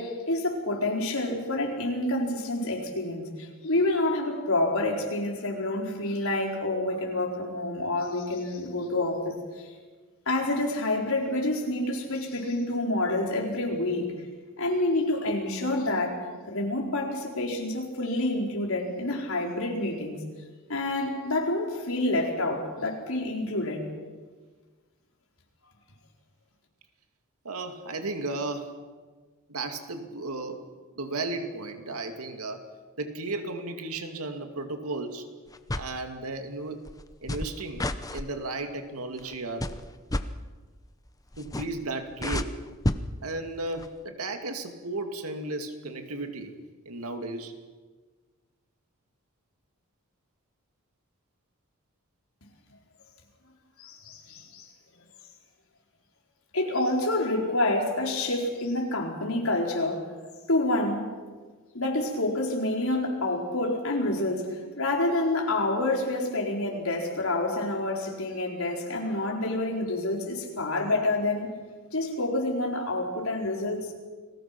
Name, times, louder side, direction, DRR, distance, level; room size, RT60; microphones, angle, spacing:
voice 1, 0.0-9.7 10.3-14.1 14.6-16.2 16.5-20.2 20.7-23.9 53.8-54.7 56.5-60.1 60.5-61.1 61.7-64.5 64.8-71.5 71.9-73.9, left 2 dB, 70° left, 0 dB, 4.6 m, -28 dB
voice 2, 27.4-28.7 29.5-30.6 31.0-32.6 33.0-35.3 35.7-36.8 37.2-39.7 41.4-42.5 43.2-46.6 46.9-47.5, right 2 dB, 85° right, 6 dB, 2.4 m, -34 dB
sound 1, 35.5-35.9 36.9-38.3 39.2-39.4 39.6-40.3 41.3-41.9 42.1-43.0 43.7-43.9, left 1 dB, 15° left, 0.8 m, -30 dB
30.0 x 20.5 x 6.0 m, 1.4 s
head